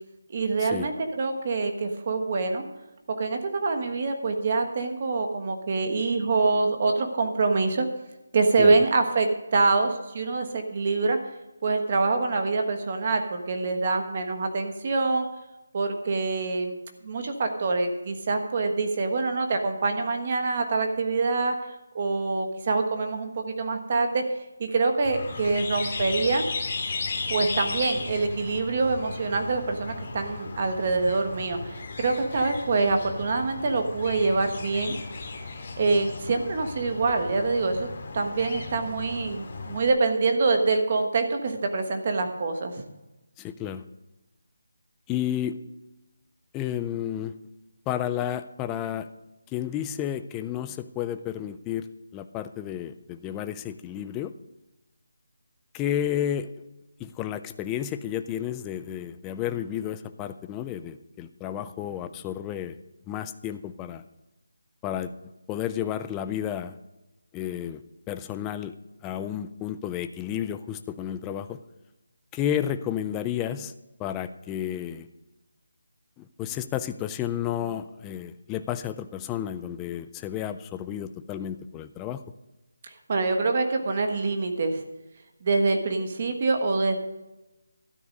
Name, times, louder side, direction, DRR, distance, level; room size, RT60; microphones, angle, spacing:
voice 1, 0.3-2.6 3.2-7.8 8.3-11.2 11.6-15.3 15.7-16.8 17.0-21.5 21.9-24.2 24.6-26.4 27.3-34.9 35.8-37.9 38.1-42.8 82.8-84.8 85.4-87.0, right 3 dB, 30° right, 5 dB, 1.4 m, -25 dB
sound 1, 25.0-39.9, left 3 dB, 30° left, 2.2 m, -36 dB
voice 2, 43.4-43.8 45.1-45.6 46.5-47.3 47.9-49.1 49.5-51.9 52.1-54.3 55.7-56.5 57.0-62.8 63.1-64.0 64.8-65.1 65.5-66.8 67.3-67.8 68.1-68.7 69.0-71.6 72.3-73.7 74.0-75.1 76.2-82.2, left 10 dB, 10° left, 10 dB, 0.4 m, -31 dB
12.5 x 9.7 x 5.3 m, 0.97 s
figure-of-eight pair, 175°, 0 cm